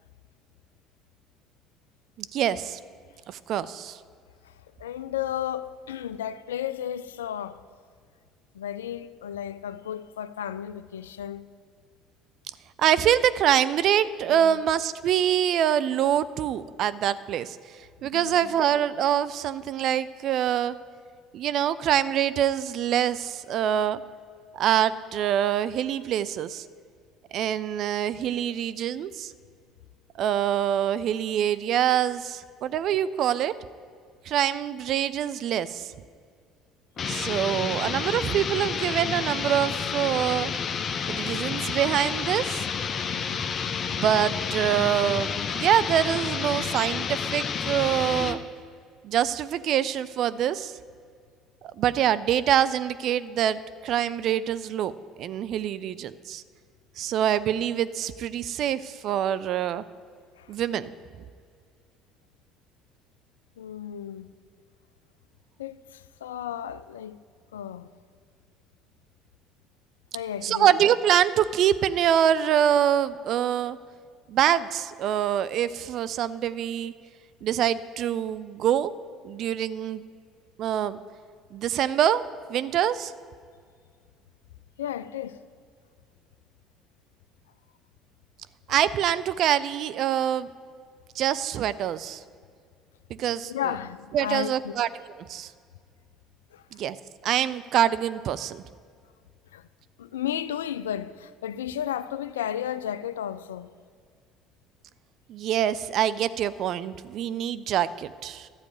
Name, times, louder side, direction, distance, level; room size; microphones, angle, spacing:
voice 1, 2.2-2.8 3.3-4.0 12.8-17.6 18.0-20.7 21.3-24.0 24.5-26.6 27.3-29.3 30.2-33.5 34.3-35.9 37.1-40.5 41.1-42.7 43.9-48.4 49.0-50.7 51.6-54.9 55.2-56.4 57.0-59.8 60.5-60.9 70.4-73.8 74.3-76.9 77.4-78.9 79.2-80.0 80.6-81.0 81.5-83.1 88.7-90.5 91.2-92.2 93.1-93.7 94.1-94.9 95.2-95.5 96.7-97.0 97.2-98.6 105.3-108.5, right 10 dB, 55° right, 0.4 m, -25 dB
voice 2, 4.8-7.6 8.5-11.5 14.3-14.6 18.1-18.5 60.4-60.5 63.6-64.3 65.6-67.2 67.5-67.9 70.1-70.7 84.8-85.4 93.4-94.7 96.5-96.6 99.5-99.7 100.0-103.7, left 10 dB, 85° left, 0.3 m, -33 dB
sound 1, 37.0-48.4, left 6 dB, 40° left, 0.7 m, -30 dB
12.0 x 8.2 x 4.9 m
hypercardioid pair, 60°, 0 cm